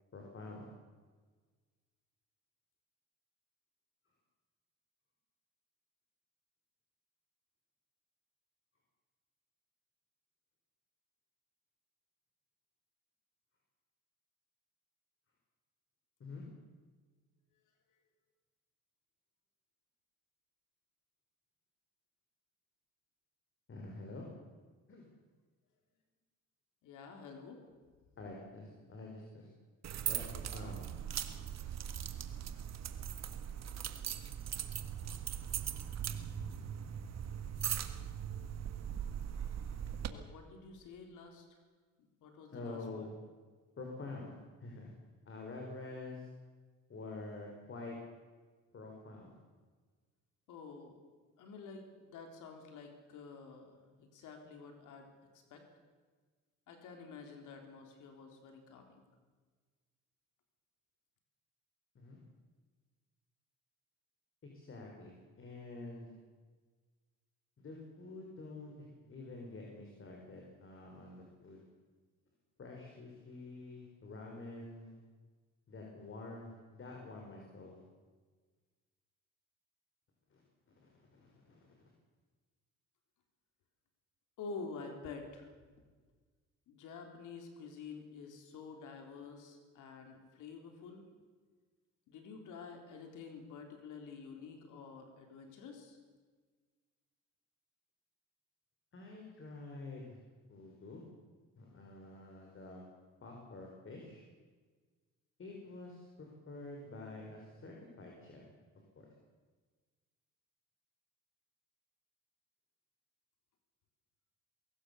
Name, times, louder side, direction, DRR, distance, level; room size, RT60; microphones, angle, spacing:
voice 1, 0.1-0.7 16.2-16.4 23.7-24.3 24.9-25.0 28.2-29.5 30.1-30.8 42.5-43.1 43.8-44.9 45.2-46.3 46.9-47.9 48.7-49.4 61.9-62.2 64.5-66.1 67.6-71.6 72.6-75.0 75.7-77.8 80.3-80.4 80.7-81.8 98.9-100.2 100.5-101.0 101.6-102.8 103.2-104.2 105.4-108.4 108.9-109.1, left 2 dB, 45° left, 0 dB, 4.9 m, -48 dB
voice 2, 26.8-27.6 40.0-41.6 42.2-43.1 50.5-51.0 51.4-55.7 56.7-59.0 84.4-85.5 86.7-91.1 92.1-96.0, left 4 dB, 80° left, 4 dB, 3.8 m, -49 dB
sound 1, 29.8-40.1, right 9 dB, 60° right, 1.6 m, -40 dB
21.5 x 18.0 x 6.9 m, 1.4 s
cardioid pair, 90°, 30 cm